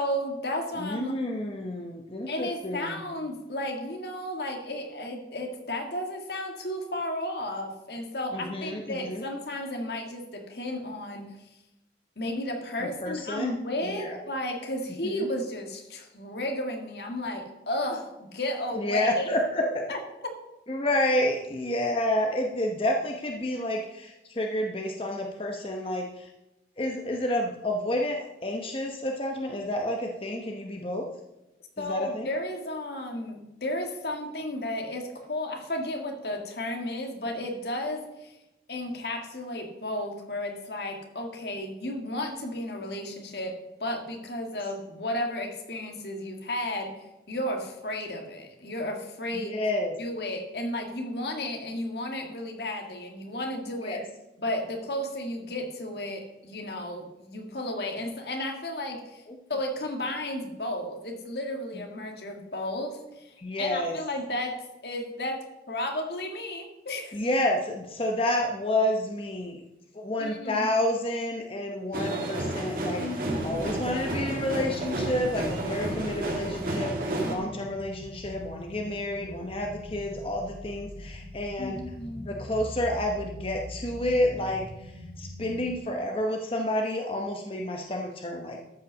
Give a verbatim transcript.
So that's why I'm mm, and it sounds like, you know, like it, it it's that doesn't sound too far off. And so I think Mhm, that mhm. sometimes it might just depend on maybe the The person I'm person? with, Yeah. like, 'cause he Mhm. was just triggering me. I'm like, "Ugh, get Yeah. away." Right, yeah, it it definitely could be, like, triggered based on the person, like, is is it a avoidant anxious attachment? Is that, like, a thing? Can you be both? Is that a So thing? there is um there is something that is called, I forget what the term is, but it does encapsulate both where it's like, okay, you want to be in a relationship, but because of whatever experiences you've had, you're afraid of it. You're afraid to Yes. do it. And like you want it and you want it really badly and you want to do it, Yes. but the closer you get to it, you know, you pull away. And so and I feel like so it combines both. It's literally a merger of both. And I feel like Yes. that's is that's probably me. Yes, and so that was me. one Mm. thousand one percent, like, always wanted to be in a relationship, like, a very committed relationship, long-term relationship, wanna get married, wanna have the kids, all the things, and the Mhm. closer I would get to it, like, spending forever with somebody almost made my stomach turn, like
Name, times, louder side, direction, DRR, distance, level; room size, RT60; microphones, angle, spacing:
voice 1, 0.0-1.1 2.3-11.3 12.2-19.2 19.9-20.3 31.8-38.3 38.7-46.9 47.3-49.5 50.0-54.0 54.4-59.2 59.5-64.6 64.8-67.2 70.2-70.7 73.0-73.8 77.2-77.6 81.6-82.3, left 1 dB, 70° left, 3 dB, 1.9 m, -33 dB
voice 2, 0.8-3.0 8.3-9.2 12.8-13.5 13.8-14.2 15.0-15.3 18.8-19.6 20.7-26.3 26.8-31.1 31.8-32.3 49.3-50.0 53.8-54.0 59.3-59.4 63.4-64.0 67.1-69.6 69.9-73.0 73.4-81.8 82.2-88.6, left 1 dB, 30° left, 2 dB, 0.8 m, -29 dB
sound 1, 71.9-77.3, right 1 dB, 50° right, 2.1 m, -31 dB
sound 2, 73.3-85.8, left 1 dB, 55° left, 3.5 m, -42 dB
13.0 x 5.6 x 6.3 m, 0.95 s
head